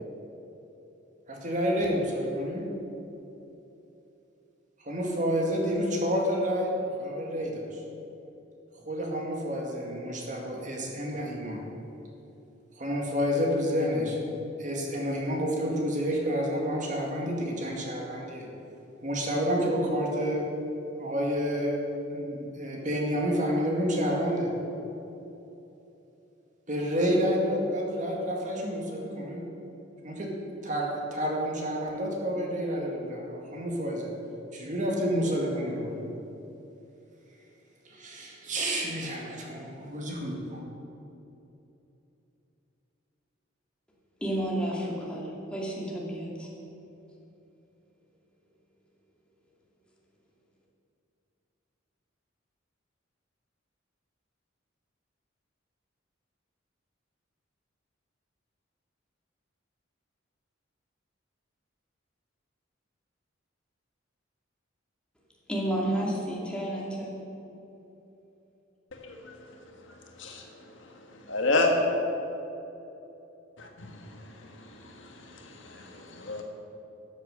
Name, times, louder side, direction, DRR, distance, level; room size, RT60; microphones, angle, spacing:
voice 1, 1.3-2.7 4.8-7.8 8.8-11.6 12.8-14.2 14.6-18.5 19.0-20.4 21.0-21.8 22.1-24.5 26.7-29.4 30.0-30.3 30.6-34.1 34.5-36.0 37.9-40.6, equal, 40° right, -1 dB, 2.1 m, -29 dB
voice 2, 44.2-46.5 65.5-67.1, right 1 dB, 5° left, -4 dB, 2.4 m, -31 dB
voice 3, 71.3-71.7 73.6-73.9 75.4-76.4, left 2 dB, 70° left, 2 dB, 1.6 m, -28 dB
13.0 x 7.4 x 6.6 m, 3.0 s
head